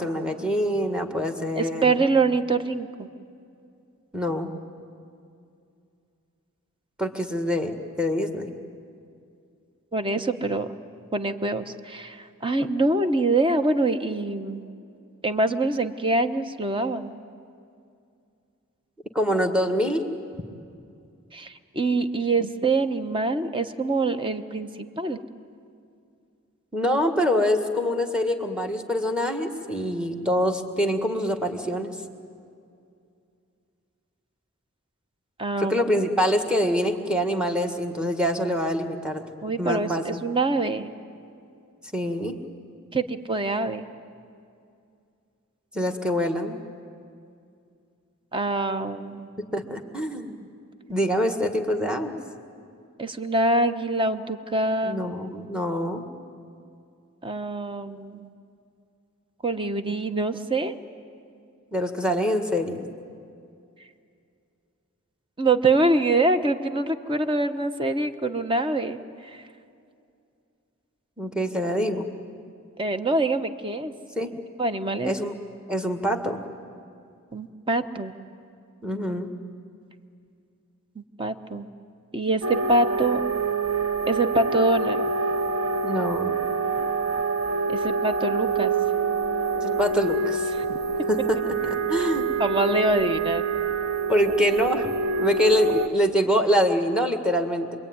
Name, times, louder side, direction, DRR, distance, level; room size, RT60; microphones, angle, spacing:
voice 1, 0.0-2.0 4.1-4.5 7.0-8.5 19.2-20.0 26.7-32.0 35.6-39.2 39.6-40.2 41.9-42.4 45.7-46.6 49.4-50.5 50.9-52.1 54.9-56.0 61.7-62.9 71.2-72.1 74.2-74.3 75.0-75.3 75.7-76.4 78.8-79.3 85.8-86.3 89.6-90.5 91.1-92.3 94.1-94.9 95.2-97.8, equal, 5° right, 5 dB, 1.7 m, -25 dB
voice 2, 1.6-3.1 9.9-10.7 11.1-14.6 15.2-17.1 21.3-24.7 25.0-25.2 35.4-35.8 39.4-40.9 42.9-43.8 48.3-49.3 53.0-55.1 57.2-58.3 59.4-60.8 65.4-69.4 72.8-73.9 74.6-75.1 77.3-78.1 80.9-81.7 82.1-83.2 84.1-85.0 87.7-88.7 90.7-90.8 92.4-93.4, right 2 dB, 25° right, 8 dB, 1.0 m, -25 dB
sound 1, 82.4-95.9, right 4 dB, 60° right, 1.1 m, -26 dB
27.5 x 22.5 x 9.6 m, 2.4 s
head